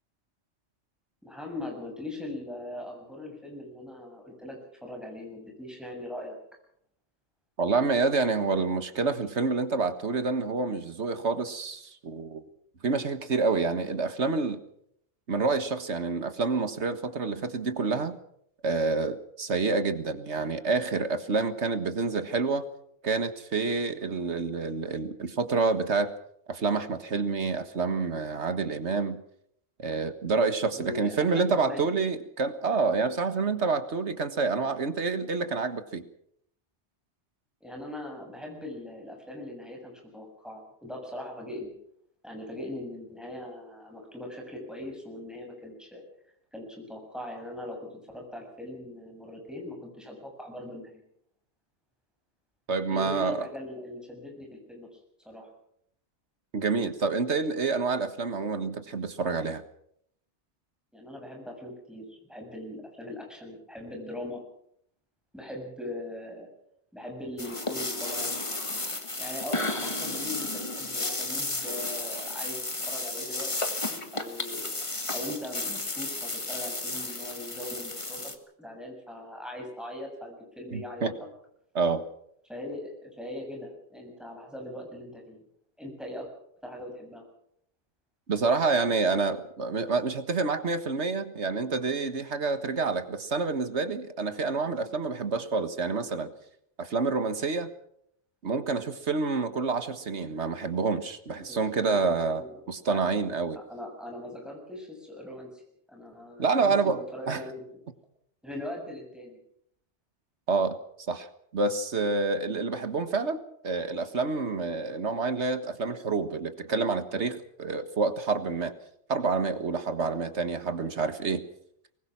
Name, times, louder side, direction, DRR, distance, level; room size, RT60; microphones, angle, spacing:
voice 1, 1.2-6.4 30.7-31.9 37.6-41.7 42.2-46.0 46.5-51.0 52.9-54.9 55.2-55.5 60.9-64.4 65.3-66.5 66.9-68.4 69.2-72.6 72.9-73.5 73.9-74.7 75.1-78.3 78.6-81.1 82.5-85.4 85.8-86.3 86.6-87.3 101.4-103.0 103.6-105.6 105.9-107.6 108.4-109.4, left 1 dB, ahead, 1 dB, 7.1 m, -40 dB
voice 2, 7.6-12.4 12.8-14.6 15.3-18.2 18.6-22.7 23.0-26.1 26.5-29.2 29.8-36.0 52.7-53.5 56.5-59.6 80.7-81.1 81.8-82.0 88.3-96.3 96.8-97.7 98.4-103.6 106.4-107.0 107.3-107.4 110.5-110.8 111.1-118.7 119.1-121.4, right 4 dB, 75° right, 10 dB, 1.8 m, -28 dB
sound 1, 67.4-78.3, left 2 dB, 25° left, 1.7 m, -33 dB
23.5 x 20.5 x 6.1 m, 0.71 s
omnidirectional pair, 1.2 m